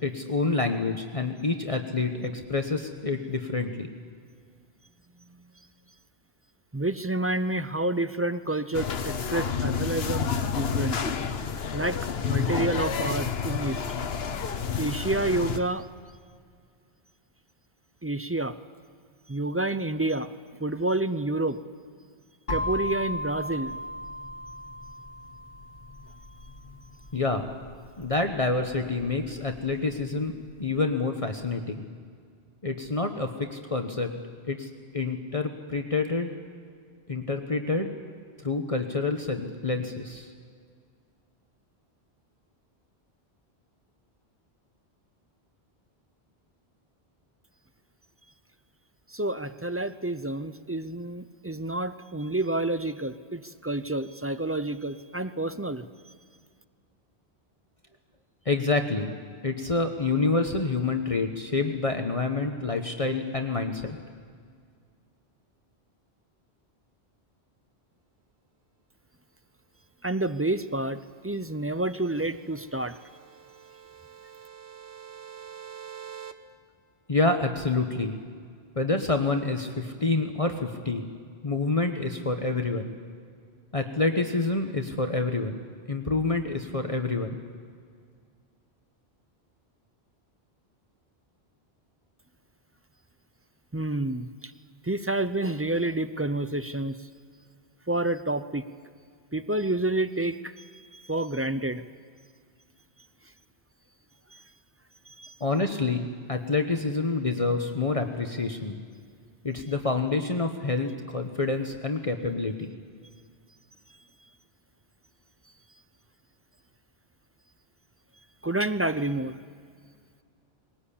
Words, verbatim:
its own language, and each athlete expresses it differently. which remind me how different cultures express athleticism differently. Like material of art in East Asia, yoga, Asia, yoga in India, football in Europe, capoeira in Brazil. Yeah, that diversity makes athleticism even more fascinating. It's not a fixed concept, it's interpreted interpreted through cultural sen- lenses. So athleticism is, is not only biological, it's cultural, psychological, and personal. Exactly. It's a universal human trait shaped by environment, lifestyle, and mindset. And the base part is never too late to start. Yeah, absolutely. Whether someone is fifteen or fifty, movement is for everyone. Athleticism is for everyone. Improvement is for everyone. Hmm. This has been really deep conversations for a topic people usually take for granted. Honestly, athleticism deserves more appreciation. It's the foundation of health, confidence, and capability. Couldn't agree more.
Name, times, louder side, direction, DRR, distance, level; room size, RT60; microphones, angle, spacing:
voice 1, 0.0-3.9 27.1-27.5 28.0-31.9 32.6-34.1 34.5-36.3 37.1-37.9 38.4-40.3 58.4-59.1 59.4-64.0 77.1-78.2 78.8-81.0 81.4-83.0 83.7-85.6 85.9-87.4 105.4-108.8 109.4-112.7, left 3 dB, 35° left, 5 dB, 1.1 m, -27 dB
voice 2, 6.7-11.2 11.7-13.8 14.8-15.9 18.0-18.5 19.3-20.3 20.6-21.6 22.5-23.8 49.1-55.9 70.0-73.0 93.7-94.5 94.8-97.1 97.9-98.6 99.3-101.8 104.3-104.4 105.1-105.3 118.4-119.4, right 2 dB, 20° right, 12 dB, 0.5 m, -29 dB
sound 1, 8.7-15.6, left 6 dB, 70° left, 1.2 m, -29 dB
sound 2, 22.5-30.3, left 1 dB, 55° left, 2.0 m, -37 dB
sound 3, 71.4-76.3, right 8 dB, 80° right, 1.3 m, -46 dB
21.5 x 18.5 x 8.5 m, 2.1 s
omnidirectional pair, 1.1 m